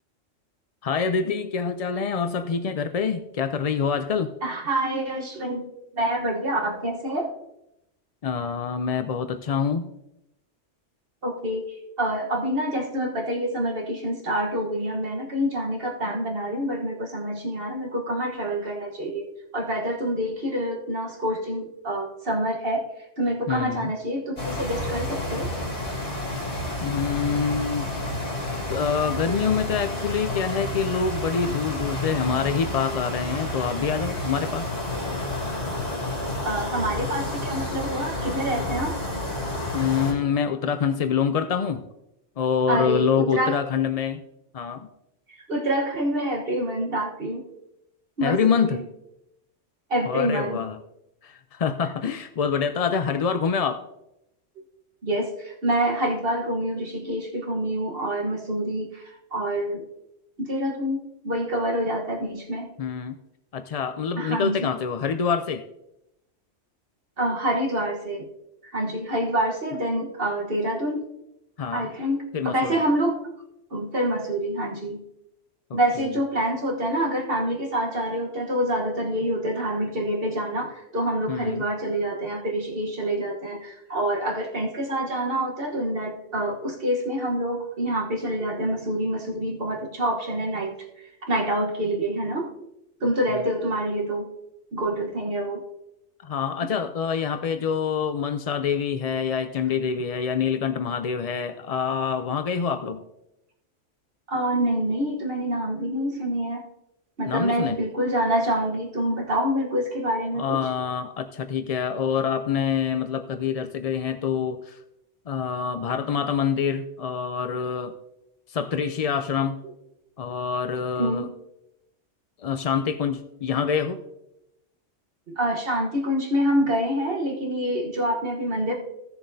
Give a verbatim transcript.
हाय अदिति, क्या हाल चाल है? और सब ठीक है घर पे? क्या कर रही हो आजकल? हाय अश्विन। मैं बढ़िया, आप कैसे हैं? आ, मैं बहुत अच्छा हूँ। ओके। अ, अभी ना जैसे तुम्हें पता ही है, समर वेकेशन स्टार्ट हो गई है। मैं ना कहीं जाने का प्लान बना रही हूँ, बट मेरे को समझ नहीं आ रहा मेरे को कहाँ ट्रैवल करना चाहिए। और वेदर तुम देख ही रहे हो, इतना स्corching समर है। तो मेरे को कहाँ हम्म। जाना चाहिए, तुम कुछ सजेस्ट कर सकते हो? हम्म, आ, गर्मियों में तो एक्चुअली क्या है कि लोग बड़ी दूर दूर से हमारे ही पास आ रहे हैं, तो आप भी आ जाओ हमारे पास। अ, हमारे पास से क्या मतलब हुआ, किधर रहते हैं आप? हम्म, मैं उत्तराखंड से बिलोंग करता हूँ। और अरे लोग उत्तरा उत्तराखंड में। हाँ। उत्तराखंड में एवरी मंथ आती हूँ। एवरी मस्त मंथ? है। एवरी अरे मंथ। वाह! बहुत बढ़िया। तो अच्छा, हरिद्वार घूमे हो आप? यस। मैं हरिद्वार घूमी हूँ, ऋषिकेश भी घूमी हूँ, और मसूरी और देहरादून। वही कवर हो जाता है बीच में। हम्म। अच्छा, मतलब हाँ निकलते कहाँ जी। से हो, हरिद्वार से? अ, हरिद्वार से। हाँ जी, हरिद्वार से देन देहरादून। आई हाँ। थिंक। फिर वैसे मसूरी। हम लोग फिर मसूरी, हाँ जी। ओके। वैसे जो प्लान्स होते हैं ना, अगर फैमिली के साथ जा रहे होते हैं तो वो ज्यादातर यही होता है, धार्मिक जगह पे जाना। तो हम लोग हम्म। हरिद्वार चले जाते हैं या फिर ऋषिकेश चले जाते हैं। और अगर फ्रेंड्स के साथ जाना होता है तो इन दैट उस केस में हम लोग यहाँ पे चले जाते हैं, मसूरी। मसूरी बहुत अच्छा ऑप्शन है नाइट नाइट आउट के लिए, है ना? तुम तो रहते हो, हम्म। तुम्हारे लिए तो गो टू थिंग है वो। हाँ। अच्छा, अ, यहाँ पे जो मनसा देवी है या एक चंडी देवी है या नीलकंठ महादेव है, आ, वहाँ गए हो आप लोग? आ, नहीं नहीं, ये तो मैंने नाम भी नहीं सुने हैं। मतलब नाम नहीं मैं सुने? बिल्कुल जाना चाहूंगी, तुम बताओ मेरे को इसके बारे में कुछ। आ, अच्छा ठीक है। और आपने मतलब कभी इधर से गए हैं तो आ, भारत माता मंदिर और सप्तऋषि आश्रम और अ, शांति कुंज, यहाँ गए हो? अ, शांति कुंज में हम गए हैं, लेकिन ये जो आपने अभी मंदिर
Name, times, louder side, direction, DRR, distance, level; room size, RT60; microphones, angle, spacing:
voice 1, 0.8-4.3 8.2-9.9 23.5-23.9 26.8-27.9 28.7-34.7 39.7-41.9 42.4-44.2 44.5-44.9 48.2-48.8 50.1-50.8 51.2-53.8 62.8-63.2 63.5-65.6 71.6-71.9 72.3-72.8 75.7-76.2 81.3-81.6 93.3-93.4 96.2-103.0 107.3-107.8 110.4-114.8 115.3-118.0 118.5-119.6 120.2-121.3 122.4-124.0, left 6 dB, 60° left, 9 dB, 0.4 m, -26 dB
voice 2, 4.4-5.7 5.9-7.3 11.2-19.3 19.5-22.8 23.2-25.5 36.4-39.0 42.7-43.6 45.3-47.4 48.2-48.8 49.9-50.6 55.0-59.8 60.4-62.7 64.2-64.7 67.2-68.3 68.6-71.0 71.7-73.2 73.7-75.0 75.7-90.8 91.3-92.5 93.0-94.3 94.7-95.6 104.3-106.6 107.2-110.6 121.0-121.3 125.4-128.7, equal, 50° right, 1 dB, 1.4 m, -26 dB
sound 1, 24.4-40.1, left 1 dB, 80° left, 3.4 m, -30 dB
16.0 x 6.9 x 2.7 m, 0.86 s
omnidirectional pair, 1.2 m